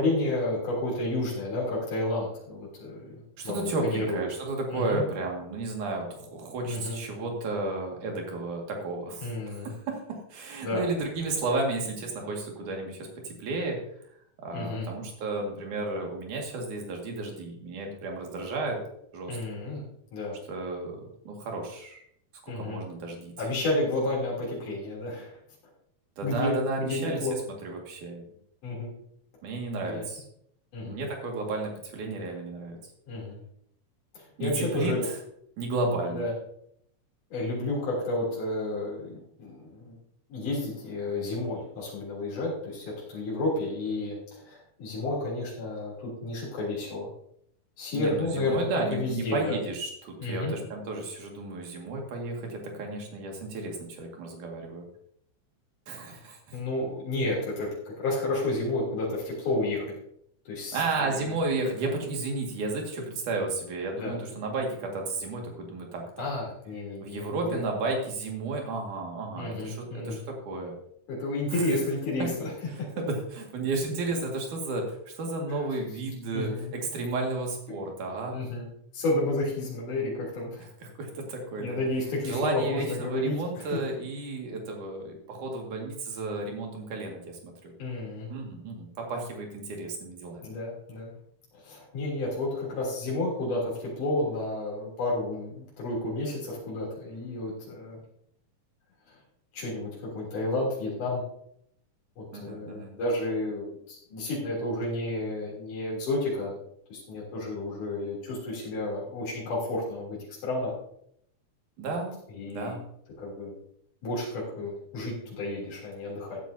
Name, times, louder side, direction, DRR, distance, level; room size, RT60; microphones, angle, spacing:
voice 1, 0.0-4.2 4.7-5.0 6.6-7.0 9.2-9.7 10.6-10.9 14.5-14.9 19.3-19.8 20.1-20.4 22.5-22.8 23.4-25.4 26.2-27.4 28.6-28.9 29.8-30.1 30.7-31.0 33.1-33.4 34.1-35.0 36.1-36.3 37.3-40.0 40.3-47.1 47.8-49.6 50.2-50.5 56.5-57.7 58.0-59.9 60.5-61.4 64.0-64.1 66.2-67.6 69.3-70.2 71.1-72.5 72.8-72.9 75.5-75.6 76.3-76.7 78.3-78.7 78.9-80.7 81.6-83.8 87.8-88.3 90.4-91.2 91.5-98.0 99.1-99.2 99.5-101.2 102.2-106.5 106.9-110.7 112.3-112.8 113.2-113.5 114.0-116.4, left 2 dB, 80° left, -5 dB, 4.8 m, -31 dB
voice 2, 3.4-13.8 14.4-18.8 19.1-19.4 20.5-20.9 21.3-22.0 22.4-23.3 26.2-27.2 27.6-28.3 29.4-30.2 30.8-32.8 34.4-35.2 35.6-36.3 47.9-54.8 55.9-56.6 60.7-66.0 67.0-70.7 71.5-71.7 72.7-78.4 80.8-81.8 82.2-87.7 88.3-90.5 102.3-102.9 111.8-112.2 112.5-112.8, right 2 dB, 75° right, 1 dB, 3.6 m, -33 dB
15.0 x 9.3 x 2.8 m, 0.70 s
omnidirectional pair, 3.6 m